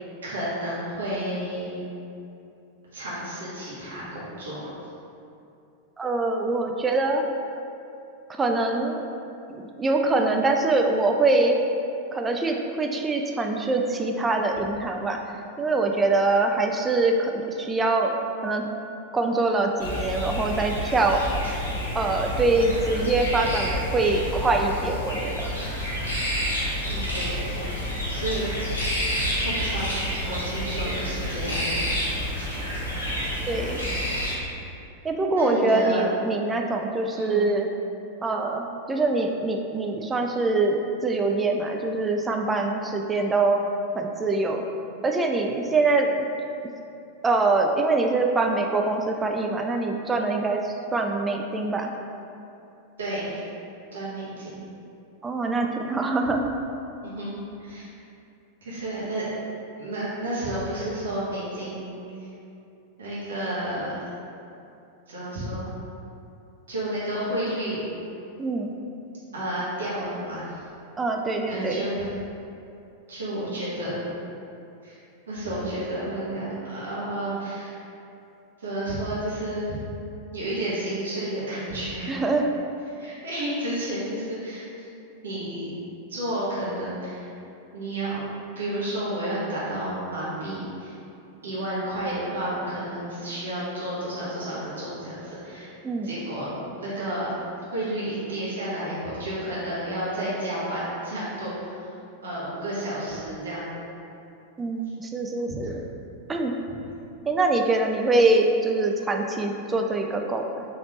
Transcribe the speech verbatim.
可能会尝试其他工作吗？呃，我觉得可能有可能，但是我会可能去会去尝试其他的银行吧，因为我觉得还是可需要可能工作了几年，然后再跳，呃，对职业发展会快一点，我觉得。嗯，对对对，是通常我听说的是这样。对。诶，不过那我觉得你你的你那种就嗯是，呃，就是你你你算是自由业嘛，就是上班时间都很自由，而且你现在，呃，因为你是帮美国公司翻译嘛，那你赚的应该算美金吧？对，赚美金。哦，那挺好。嗯哼，可是那那那时候不是说美金那个怎么说，就那个汇率嗯，呃掉了嘛，啊，对对对。呃就就我觉得那时候我觉得我呃怎么说就是有一点心碎的感觉。因为之前就是你做可能你要，比如说我要达到马币一万块的话，我可能只需要做多少多少个钟这样子。嗯，结果那个汇率一跌下来，我就可能要再加班差不多呃五个小时这样。嗯，是是是。诶，那你觉得你会就是长期做这一个工吗？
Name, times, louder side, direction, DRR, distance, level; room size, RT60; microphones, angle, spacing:
voice 1, 0.2-1.8 2.9-4.6 26.8-27.6 28.1-28.7 29.4-29.9 30.2-31.9 35.3-36.1 37.1-37.5 53.0-53.4 53.9-54.6 57.0-57.9 58.6-59.2 59.8-62.0 63.0-64.1 65.1-65.6 66.7-67.8 69.3-70.5 71.5-72.1 73.1-74.0 74.8-75.0 75.3-77.8 78.6-79.7 80.3-82.1 83.0-84.9 85.2-85.8 86.1-87.3 87.7-88.2 88.5-90.9 91.4-95.7 96.0-96.5 96.8-97.3 97.7-101.8 102.2-103.7, right 1 dB, 70° right, -9 dB, 1.2 m, -31 dB
voice 2, 6.0-7.2 8.4-9.1 9.5-11.6 12.1-15.2 15.6-18.1 18.4-18.7 19.1-21.4 21.9-25.5 33.5-33.8 35.0-37.7 38.2-43.6 43.9-44.6 45.0-46.1 47.2-51.9 55.2-56.5 68.4-68.8 71.0-71.9 82.1-82.4 95.8-96.1 104.6-105.7 106.3-106.5 107.3-110.6, right 3 dB, 15° right, 3 dB, 0.3 m, -24 dB
sound 1, 19.8-34.3, equal, 75° left, 1.0 m, -29 dB
3.9 x 3.0 x 3.0 m, 2.7 s
figure-of-eight pair, 90°, 0 cm